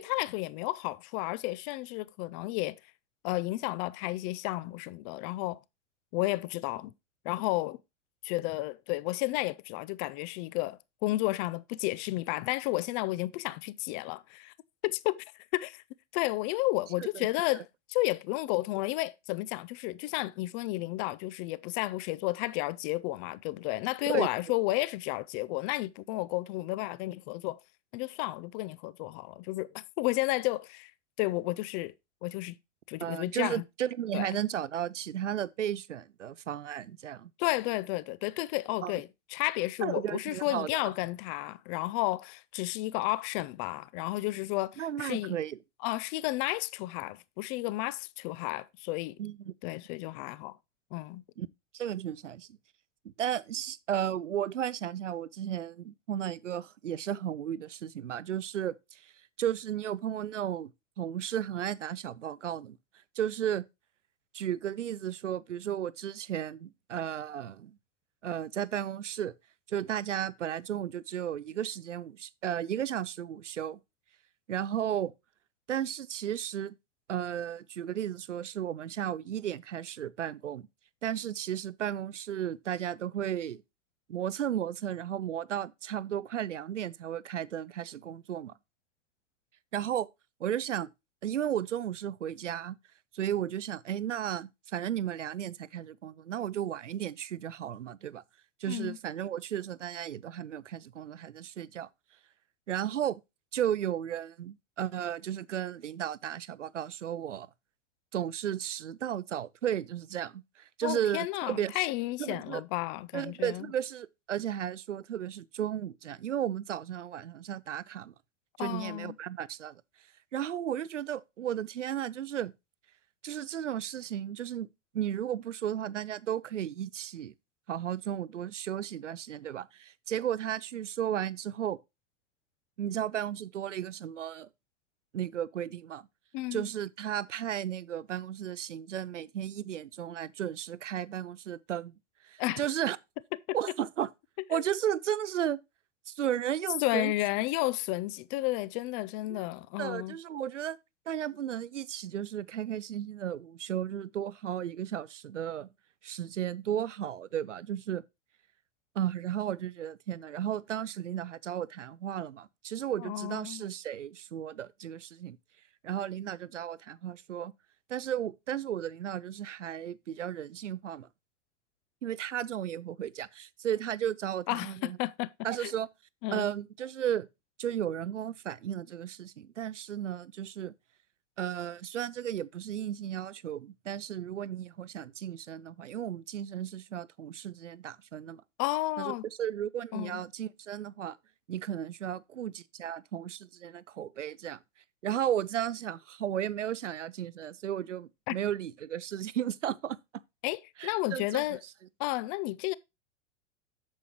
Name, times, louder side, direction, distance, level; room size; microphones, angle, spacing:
voice 1, 0.0-2.8 3.2-5.6 6.1-6.9 7.2-7.8 8.2-14.5 14.8-15.2 15.5-15.8 16.1-27.6 27.9-30.9 31.2-31.9 32.2-32.6 32.9-33.6 34.1-34.4 37.4-45.3 45.8-49.2 49.6-50.5 50.9-51.2 98.7-99.0 110.8-113.7 118.6-119.1 136.3-136.7 142.4-142.6 144.5-144.6 146.8-150.1 163.0-163.6 174.5-175.3 175.6-175.7 176.2-176.4 188.6-189.2 189.9-190.2 198.3-198.4 200.4-201.6 202.0-202.7, left 19 dB, 30° left, 0.4 m, -32 dB
voice 2, 33.0-37.3 38.8-38.9 39.8-40.9 44.8-45.6 49.2-49.5 51.4-51.5 51.7-52.5 53.0-59.1 59.4-60.7 61.0-62.8 63.2-63.7 64.3-67.7 68.2-69.3 69.7-73.8 74.5-75.1 75.7-76.8 77.1-80.7 81.0-83.6 84.1-88.5 89.7-90.1 90.4-90.9 91.2-92.8 93.1-98.2 98.6-101.9 102.7-103.2 103.5-107.5 108.1-111.8 112.2-112.6 113.1-118.1 118.6-119.8 120.3-122.5 123.2-124.7 124.9-127.3 127.7-131.8 132.8-134.5 135.1-136.1 136.5-141.9 142.3-143.0 143.5-144.1 144.5-145.6 146.1-147.1 149.3-149.4 149.8-150.8 151.1-155.7 156.0-158.0 159.0-165.4 165.8-167.5 167.9-171.1 172.0-175.0 175.4-175.9 176.3-177.3 177.6-180.7 181.4-188.4 189.0-191.2 191.5-194.6 195.0-200.0 200.8-201.5, right 10 dB, 80° right, 0.6 m, -34 dB
8.6 x 7.2 x 2.9 m
figure-of-eight pair, 95°, 36 cm